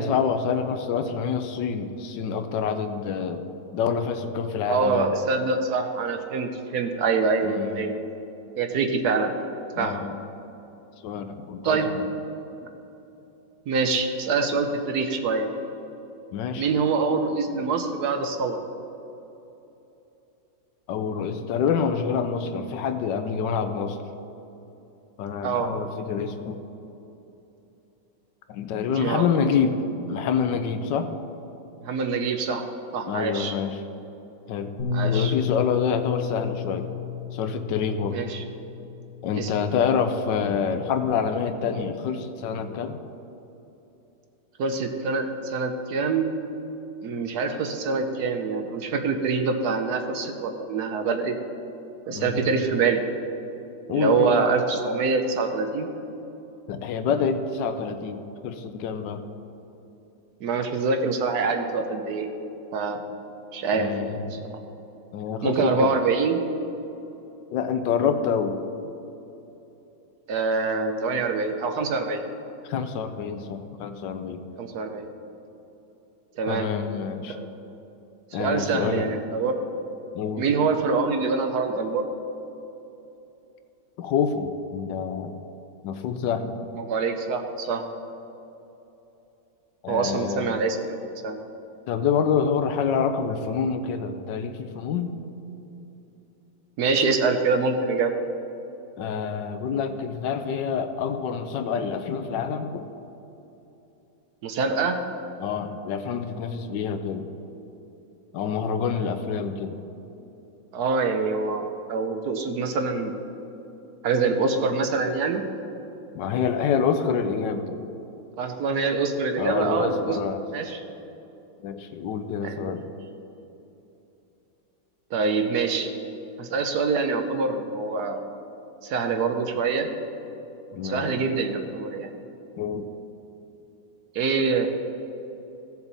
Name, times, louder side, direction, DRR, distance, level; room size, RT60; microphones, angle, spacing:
voice 1, 0.0-3.4 3.7-5.1 7.4-7.9 9.8-10.1 11.0-12.0 16.3-16.7 20.9-24.0 25.2-26.6 28.5-31.1 33.1-33.7 34.5-34.8 35.0-36.9 37.3-38.3 39.2-43.0 52.1-52.4 53.9-54.5 56.7-59.2 63.7-64.4 65.1-65.9 67.5-68.6 72.6-74.4 76.5-77.4 78.3-79.1 80.1-80.5 84.0-85.3 85.8-86.5 89.8-90.5 91.9-95.1 99.0-102.9 105.4-107.3 108.3-109.8 116.1-117.8 119.4-120.4 121.6-122.8 130.7-131.0 132.6-132.9, left 6 dB, 75° left, 8 dB, 1.2 m, -27 dB
voice 2, 4.7-8.0 8.6-9.3 9.8-10.0 11.6-11.9 13.7-15.5 16.6-18.6 25.4-25.7 28.9-29.3 31.8-33.5 34.9-35.3 38.1-38.4 39.3-39.5 44.6-46.3 47.0-51.4 52.1-53.1 53.9-55.9 60.4-62.3 62.7-63.0 63.5-64.4 65.4-66.4 70.3-72.2 74.6-75.1 76.4-76.7 77.3-77.5 78.4-79.5 80.4-82.1 86.7-87.8 89.9-91.4 96.8-98.1 104.4-105.0 110.7-113.1 114.0-115.4 118.4-120.2 120.5-120.8 122.4-122.8 125.1-125.9 126.4-128.2 128.8-129.9 130.8-132.1 134.1-134.7, right 4 dB, 65° right, 6 dB, 1.1 m, -25 dB
Bass guitar, 34.8-41.0, left 7 dB, 30° left, 1.3 m, -33 dB
16.0 x 7.0 x 4.0 m, 2.9 s
omnidirectional pair, 2.1 m